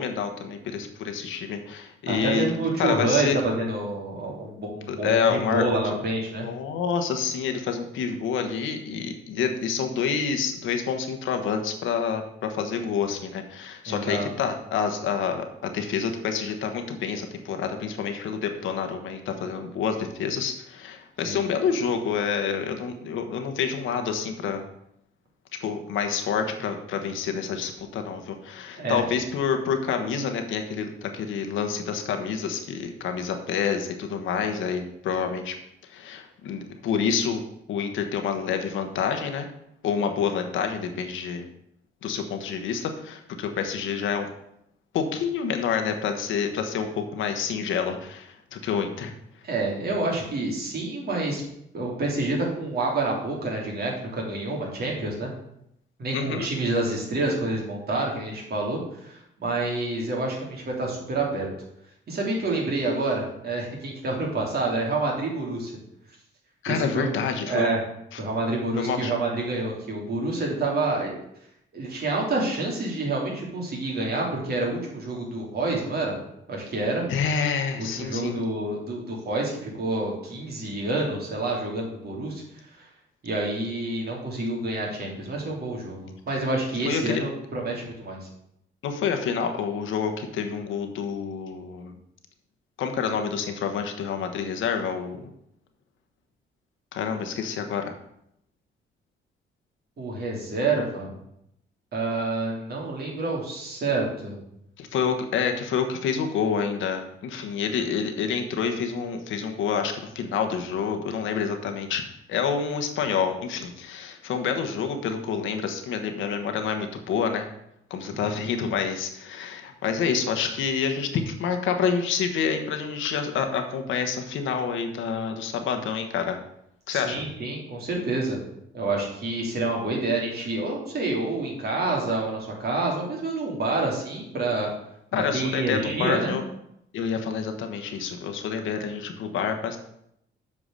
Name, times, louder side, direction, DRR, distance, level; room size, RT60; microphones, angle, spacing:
voice 1, 0.0-2.5 2.8-3.4 4.9-5.6 6.4-24.6 25.6-35.6 35.8-37.4 37.7-39.5 39.8-41.5 42.0-44.3 44.9-49.1 56.1-56.5 66.6-67.7 68.1-68.2 68.8-69.1 77.1-78.4 86.8-87.2 88.8-91.9 92.8-95.2 96.9-97.9 104.8-112.0 112.3-117.5 117.9-126.4 126.9-127.2 135.1-136.4 136.9-139.8, left 6 dB, 80° left, 5 dB, 1.2 m, -28 dB
voice 2, 2.1-6.5 13.9-14.3 21.2-21.4 28.7-29.0 49.4-51.4 51.7-55.3 56.0-61.5 62.1-65.7 66.7-67.1 67.5-67.8 68.2-71.1 71.7-76.1 76.5-77.0 77.8-82.4 82.8-82.9 83.2-88.3 100.0-101.1 101.9-104.4 118.1-118.2 126.9-128.4 128.7-134.7 135.3-136.4, right 2 dB, 50° right, -1 dB, 3.2 m, -28 dB
7.6 x 4.8 x 6.5 m, 0.76 s
cardioid pair, 90°, 20 cm